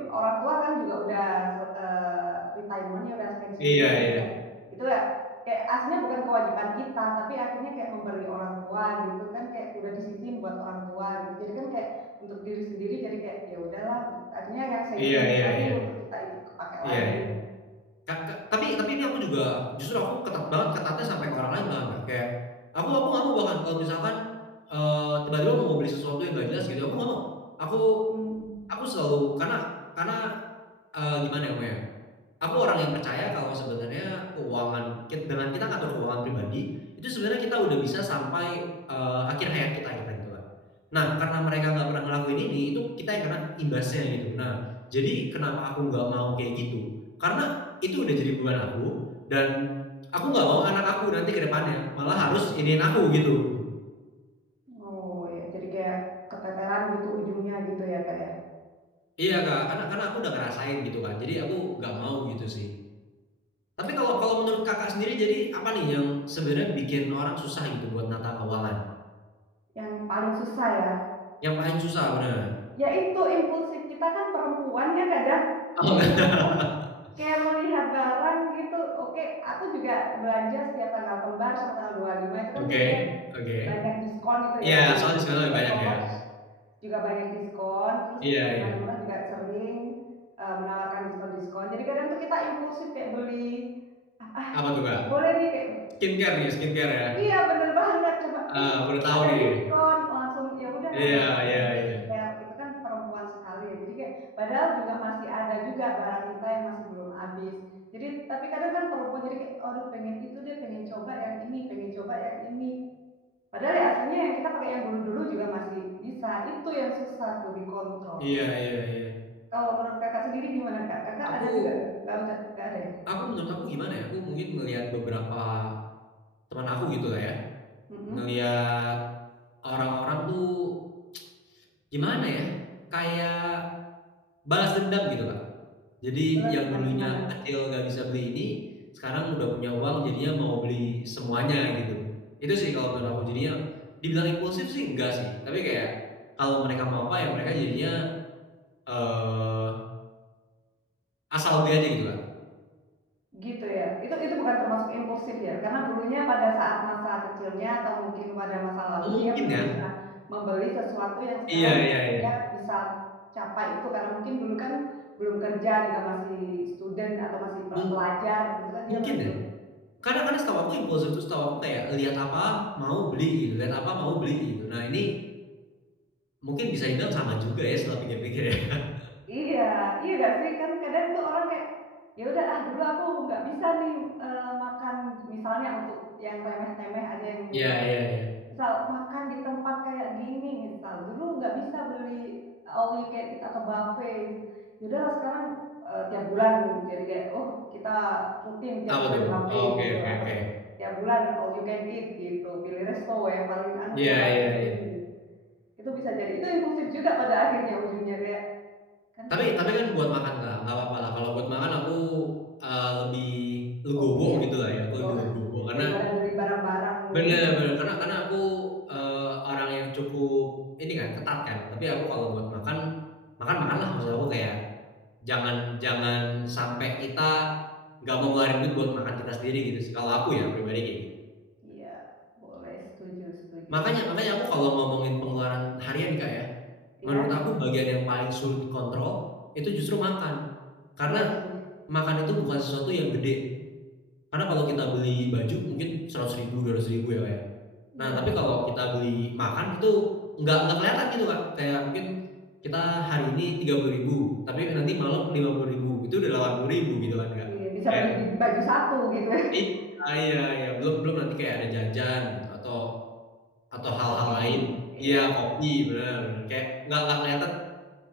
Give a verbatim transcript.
Orang tua kan juga udah, eee, retirement ya, udah pensiun Iya gitu iya. ya. Itu ya, kayak aslinya bukan kewajiban kita, tapi akhirnya kayak memberi orang tua gitu kan, kayak udah disisihin buat orang tua gitu. Jadi kan kayak untuk diri sendiri jadi kayak, ya udahlah, akhirnya yang Iya saving iya tadi iya. untuk kita itu kepakai Iya iya. lagi. Ka ka tapi tapi ini aku juga justru aku ketat banget, ketatnya sampai ke orang lain malah Mbak, kayak aku aku nggak mau bahkan kalau misalkan, eee, tiba-tiba mau beli sesuatu yang nggak jelas gitu, aku nggak mau. Aku Mmm. aku selalu karena karena, eee, gimana ya, Mbak, ya, aku orang yang percaya kalau sebenarnya keuangan kit dengan kita ngatur keuangan pribadi, itu sebenarnya kita udah bisa sampai, eee, akhir hayat kita kita gitu kan. Nah, karena mereka nggak pernah ngelakuin ini, itu kita yang kena imbasnya gitu. Nah, jadi kenapa aku nggak mau kayak gitu, karena itu udah jadi beban aku dan aku nggak mau anak aku nanti ke depannya malah harus iniin aku gitu. Oh ya, jadi kayak keteteran gitu ujungnya gitu ya, Kak, ya? Iya, Kak, karena karena aku udah ngerasain gitu kan, jadi aku nggak mau gitu sih. Tapi kalau kalau menurut Kakak sendiri jadi apa nih yang sebenarnya bikin orang susah gitu buat nata keuangan? Yang paling susah ya? Yang paling susah, bener. Ya itu, impulsif kita kan perempuan ya kadang, Oh. kita kayak melihat barang gitu, oke, aku juga belanja setiap tanggal kembar sama tanggal dua puluh lima itu kan Oke biasanya oke. banyak diskon gitu ya, Iya, di soalnya diskonnya lebih banyak ya. e-commerce juga banyak diskon, terus Iya iya. teman-teman juga sering, eee, menawarkan diskon-diskon. Jadi kadang tuh kita impulsif kayak beli, "Ah ah, Apa tuh, Kak? boleh nih," kayak Skincare nih, skincare ya? iya bener banget, coba, ih Ah, udah tahu ada nih. diskon, langsung ya udah Iya karena iya impulsif iya. kayak itu kan perempuan sekali ya, jadi kayak padahal juga masih ada juga barang kita yang masih belum habis. Jadi tapi kadang kan perempuan jadi kayak, "Aduh pengen itu deh, pengen coba yang ini pengen coba yang ini." Padahal ya aslinya yang kita pakai yang dulu-dulu juga masih bisa, itu yang susah tuh dikontrol. Iya iya iya. Kalau menurut Kakak sendiri gimana, Kak? Kakak ada juga Aku nggak? Nggak uda nggak ada ya? aku menurut aku gimana ya, aku mungkin ngelihat beberapa teman aku gitu lah ya, Mhm. ngelihat orang-orang tuh gimana ya, kayak balas dendam gitu, Kak. Jadi Balas yang dendam dulunya gimana? kecil nggak bisa beli ini, sekarang udah punya uang jadinya mau beli semuanya gitu. Itu sih kalau menurut aku, jadinya dibilang impulsif sih enggak sih, tapi kayak kalau mereka mau apa ya mereka jadinya, eee asal beli aja gitu, Kak. Gitu ya? Itu itu bukan termasuk impulsif ya? Karena dulunya pada saat masa kecilnya atau mungkin pada masa lalu dia Mungkin belum ya. bisa membeli sesuatu yang Iya sekarang iya iya. dia bisa capai itu, karena mungkin dulu kan belum kerja juga masih student atau masih pe Mung pelajar gitu kan, dia mungkin masih ya. belum Karena karena setahu aku impulsif itu setahu aku kayak lihat apa, mau beli gitu, lihat apa, mau beli gitu. Nah ini mungkin bisa dibilang sama juga ya setelah pikir-pikir ya. Iya, iya nggak sih? Kan kadang tuh orang kayak, "Ya udah ah, dulu aku nggak bisa nih, eee, makan," misalnya untuk yang remeh-temeh aja yang Iya misal iya iya. misal makan di tempat kayak gini misal, dulu nggak bisa beli all you can eat atau buffet. Ya udahlah sekarang, eee, tiap bulan jadi kayak, oh kita rutin tiap Apa bulan tuh? buffet Oke gitu, oke atau oke. tiap bulan all you can eat gitu, pilih resto yang paling anu, Iya murah di iya iya. sini. Itu bisa jadi itu impulsif juga pada akhirnya ujungnya kayak, kan Tapi tapi kan buat makan, Kak, nggak apa-apa lah. Kalau buat makan aku, eee, lebih legowo Oke. gitu lah ya, aku Oh, lebih legowo karena daripada beli barang-barang gitu bener ya? bener, karena karena aku, eee, orang yang cukup ini kan, ketat kan. Tapi aku kalau buat makan, makan makan lah maksud aku kayak jangan jangan sampai kita nggak mau ngeluarin duit buat makan kita sendiri gitu sih, kalau aku ya pribadi kayak gitu. Iya, boleh, setuju setuju. Makanya makanya aku kalau ngomongin pengeluaran harian nih, Kak, ya, menurut Iya? aku bagian yang paling sulit dikontrol itu justru makan. Karena Iya sih. makan itu bukan sesuatu yang gede. Karena kalau kita beli baju mungkin seratus ribu, dua ratus ribu ya, Kak, ya. Nah, tapi Iya. kalau kita beli makan itu nggak nggak kelihatan gitu, Kak. Kayak mungkin kita hari ini tiga puluh ribu, tapi nanti malam lima puluh ribu, itu udah delapan puluh ribu gitu kan, Kak. Iya, bisa beli Kayak bi baju satu gitu ya. Iya iya iya, belum belum nanti kayak ada jajan gitu atau atau hal-hal Kopi, lain. Iya, iya. kopi, bener bener, kayak nggak nggak kelihatan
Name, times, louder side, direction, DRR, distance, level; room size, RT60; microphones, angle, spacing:
voice 1, 0.0-4.3 4.8-5.1 5.5-11.9 12.2-15.9 16.1-16.3 16.6-17.3 28.1-28.8 54.7-56.0 56.3-58.3 64.1-64.2 64.7-64.8 69.7-71.0 72.8-75.5 75.8-76.5 77.2-83.0 83.6-85.2 85.5-86.0 86.8-90.0 90.4-93.7 94.2-94.5 95.1-95.8 97.1-98.7 99.1-101.2 101.5-107.6 107.9-112.7 113.5-118.3 119.5-122.9 127.9-128.3 136.4-137.3 153.3-159.9 160.3-161.8 162.1-162.9 163.3-164.9 165.2-169.4 179.3-181.7 182.2-187.6 188.5-192.4 192.6-194.4 194.8-195.6 195.8-197.6 197.8-200.3 200.8-205.0 205.8-208.4 209.2-209.7 214.0-214.4 214.9-215.3 215.7-217.4 231.6-232.0 232.4-234.1 237.0-237.3 241.1-241.5 244.7-244.8 247.9-248.3 257.5-259.5 264.1-264.6 264.9-265.2, right 1 dB, 35° right, -4 dB, 3.0 m, -30 dB
voice 2, 3.6-4.2 15.0-15.8 16.8-17.3 18.1-22.3 22.7-24.2 24.7-27.2 27.6-28.0 28.7-29.7 30.0-30.4 30.9-31.8 32.4-36.6 37.0-40.4 40.9-44.6 44.9-46.9 47.2-47.5 47.8-48.9 49.3-49.7 50.1-53.7 59.2-62.7 63.8-68.8 71.4-72.5 75.8-76.6 82.6-83.0 83.3-83.7 84.6-86.0 88.2-88.8 94.5-95.1 96.0-97.2 98.5-99.6 100.9-102.1 118.2-119.1 121.4-121.7 123.1-125.7 126.5-127.4 128.1-129.0 129.6-130.7 131.9-132.5 132.9-133.6 134.4-135.4 136.0-137.1 137.4-138.5 139.0-142.1 142.4-143.6 144.0-145.9 146.4-148.1 148.9-149.8 151.3-152.2 159.0-159.7 161.5-162.2 167.7-167.9 168.9-169.3 170.0-175.1 176.4-179.1 187.5-188.3 198.9-200.4 203.9-204.8 209.3-215.9 217.1-220.5 220.8-222.9 223.4-224.6 225.2-227.5 228.0-231.1 233.7-236.5 237.0-239.2 239.5-240.5 241.0-241.3 241.9-243.6 244.3-247.4 248.0-250.1 250.4-252.1 252.7-257.5 257.9-258.1 259.5-259.6 260.0-262.9 263.7-264.7 265.0-267.5, left 1 dB, 85° left, 0 dB, 2.4 m, -27 dB
8.2 x 6.0 x 7.8 m, 1.3 s
head